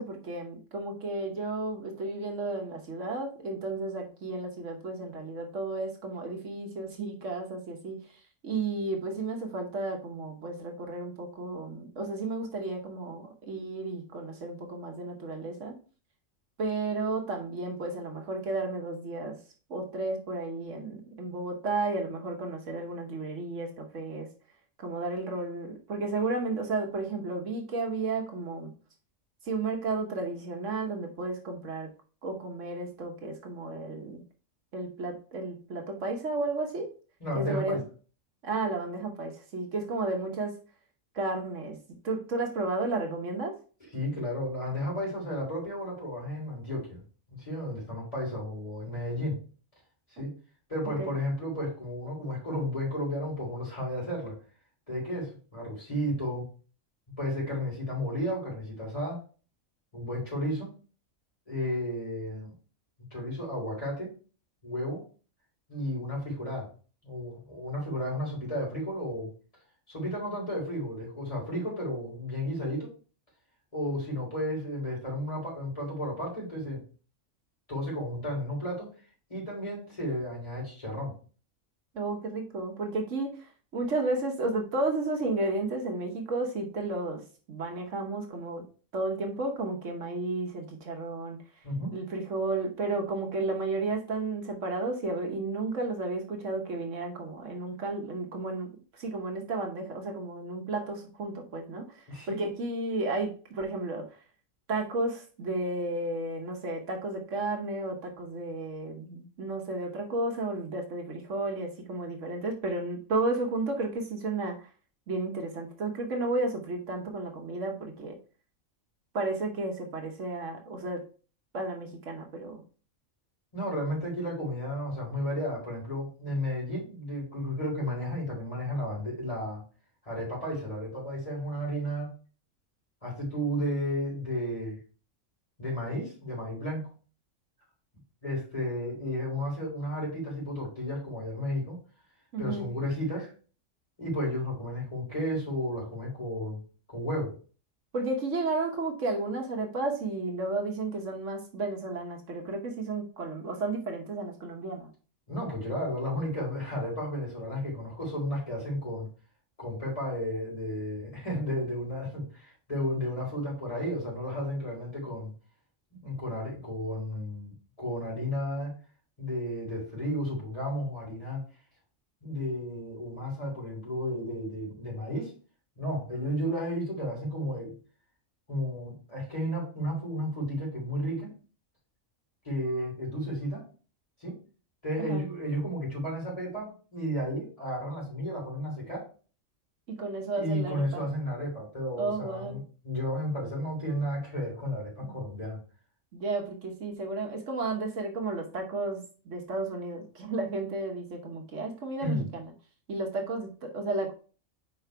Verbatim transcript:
porque como que yo estoy viviendo en la ciudad, entonces aquí en la ciudad pues en realidad todo es como edificios y casas y así, y pues sí me hace falta como pues recorrer un poco, o sea, sí me gustaría como ir y conocer un poco más de naturaleza, pero también pues a lo mejor quedarme dos días o tres por ahí en, en Bogotá y a lo mejor conocer algunas librerías, cafés, como dar el rol, porque seguramente, o sea, por ejemplo, vi que había como, sí, un mercado tradicional donde puedes comprar o comer esto que es como el, el, plat- el plato paisa o algo así, La que es de bandeja varias, paisa. ah, la bandeja paisa, sí, que es como de muchas carnes. ¿Tú, tú la has probado? ¿La recomiendas? Sí, claro, la bandeja paisa, o sea, la propia vos la probás en Antioquia, ¿sí? Donde están los paisas o en Medellín, ¿sí? Pero pues, por Ok. ejemplo, pues como uno como es colom- buen colombiano, pues uno sabe hacerla. ¿De qué es? Arrocito, puede ser carnecita molida o carnecita asada, un buen chorizo, eh, chorizo, aguacate, huevo y una frijolada. O, o una frijolada es una sopita de frijol o sopita no tanto de frijol, es- o sea, frijol pero bien guisadito. O si no, puedes, en vez de estar en una pa- un plato por aparte, entonces eh, todo se conjunta en un plato y también se le añade chicharrón. Oh, qué rico, porque aquí muchas veces, o sea, todos esos ingredientes en México sí te los manejamos como todo el tiempo, como que maíz, el chicharrón, Ujú. el frijol, pero como que la mayoría están separados y, a ve- y nunca los había escuchado que vinieran como en un cal, en- como en, sí, como en esta bandeja, o sea, como en un plato junto, pues, ¿no? Porque Sí, aquí hay, por ejemplo, tacos de, no sé, tacos de carne o tacos de, no sé, de otra cosa, o de hasta de frijol y así como diferentes, pero en todo eso junto creo que sí suena bien interesante. Entonces creo que no voy a sufrir tanto con la comida porque parece que se parece a, o sea, a la mexicana, pero no, realmente aquí la comida, o sea, es muy variada. Por ejemplo, en Medellín, de- creo que lo que manejan y también manejan la, bande- la arepa paisa. La arepa paisa es una harina, hazte tú de, de, de maíz, de maíz blanco. Este, y uno hace unas arepitas tipo tortillas como allá en México, pero son ujú. gruesitas. Y pues ellos las comen es con queso o las comen con, con huevo. Porque aquí llegaron como que algunas arepas y luego dicen que son más venezolanas, pero creo que sí son, colom- o son diferentes a las colombianas. No, pues yo la verdad las únicas arepas venezolanas que conozco son unas que hacen con, con pepa de, de, de, de una, de, un- de una fruta por ahí. O sea, no las hacen realmente con, con, hari- con, con harina de, de trigo, supongamos, o harina de, o masa, por ejemplo, de, de, de- de maíz. No, ellos yo las he visto que las hacen como, de- como es que hay una, una, fru- una frutica que es muy rica que es dulcecita, ¿sí? Entonces ellos, Ajá. ellos como que chupan esa pepa y de ahí agarran la semilla, la ponen a secar Y con eso hacen y la con eso arepa. hacen la arepa. Pero, o Oh, sea, wow. yo en mi parecer no tiene nada que ver con la arepa colombiana. Ya, porque sí, seguro, es como han de ser como los tacos de Estados Unidos, que la gente dice como que, ah, es comida mexicana. Y los tacos, de ta- o sea, la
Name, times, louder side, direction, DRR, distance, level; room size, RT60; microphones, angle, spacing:
voice 1, 0.0-8.0 8.4-15.8 16.6-19.4 19.7-24.3 24.8-28.7 29.4-31.9 32.2-34.2 34.7-36.9 37.3-37.8 38.4-40.6 41.1-41.8 42.0-43.6 51.0-51.1 81.9-88.7 88.9-91.4 91.9-98.7 98.9-104.2 104.7-114.7 115.1-118.2 119.1-121.0 121.5-122.6 142.3-142.7 147.9-154.9 185.0-185.2 189.9-191.0 191.9-192.6 195.0-195.1 196.1-202.5 202.9-204.1, right 2 dB, 70° right, 2 dB, 1.4 m, -33 dB
voice 2, 37.2-37.8 43.9-47.0 47.3-49.4 50.1-50.3 50.7-54.3 54.9-56.5 57.2-59.2 59.9-60.7 61.5-62.5 63.1-64.2 64.6-65.0 65.7-66.7 67.0-69.3 69.9-72.9 73.7-76.8 77.7-78.9 79.3-81.1 91.6-92.0 102.1-102.4 123.5-129.6 130.0-132.1 133.0-134.8 135.6-136.9 138.2-141.8 142.4-143.3 144.0-146.6 146.9-147.3 155.3-159.1 159.6-165.3 165.9-168.7 169.2-171.4 172.2-175.3 175.8-177.7 178.5-181.3 182.4-183.7 184.2-184.4 184.8-189.0 190.4-195.6 202.0-202.3, equal, 25° left, -4 dB, 3.5 m, -33 dB
4.9 x 4.7 x 4.5 m, 0.37 s
omnidirectional pair, 1.4 m